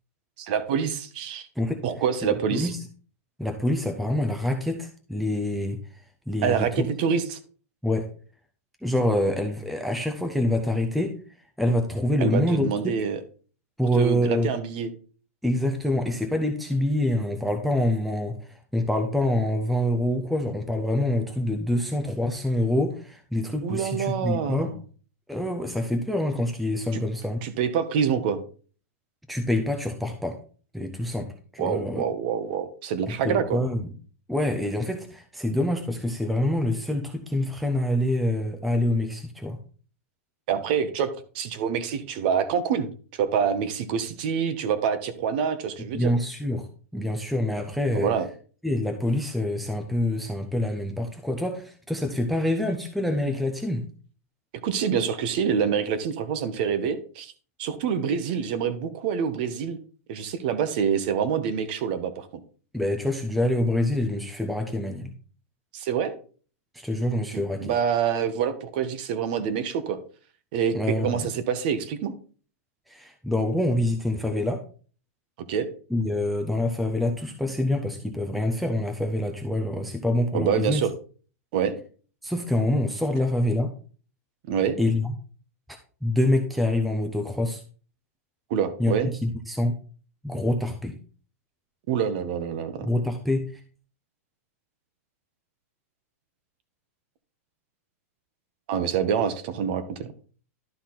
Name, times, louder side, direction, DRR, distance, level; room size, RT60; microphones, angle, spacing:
voice 1, 0.4-1.4 1.8-2.7 6.4-7.4 12.2-13.2 14.0-14.9 23.6-24.8 26.9-27.0 27.4-28.4 31.6-33.6 40.5-41.1 41.3-46.1 47.9-48.3 54.6-57.3 57.6-59.8 60.1-62.3 65.7-66.1 67.3-70.0 70.5-72.1 75.5-75.7 80.3-80.9 81.5-81.7 84.5-84.8 88.5-89.1 91.9-92.9 98.7-100.1, right 7 dB, 40° right, 12 dB, 0.8 m, -26 dB
voice 2, 2.2-2.8 3.4-5.8 6.3-6.9 7.8-8.1 8.8-11.2 11.6-12.7 13.8-14.5 15.4-24.7 25.3-27.4 29.3-30.4 30.7-32.1 33.1-33.9 34.3-39.6 45.9-46.7 46.9-48.1 48.6-53.8 62.7-65.1 66.7-67.7 70.7-71.3 72.9-74.6 75.9-80.8 82.2-83.7 84.8-85.1 85.7-87.6 88.8-88.9 89.2-89.8 90.2-91.0 92.9-93.6, left 1 dB, ahead, 5 dB, 0.4 m, -26 dB
11.5 x 3.9 x 4.3 m, 0.41 s
supercardioid pair, 175°, 8 cm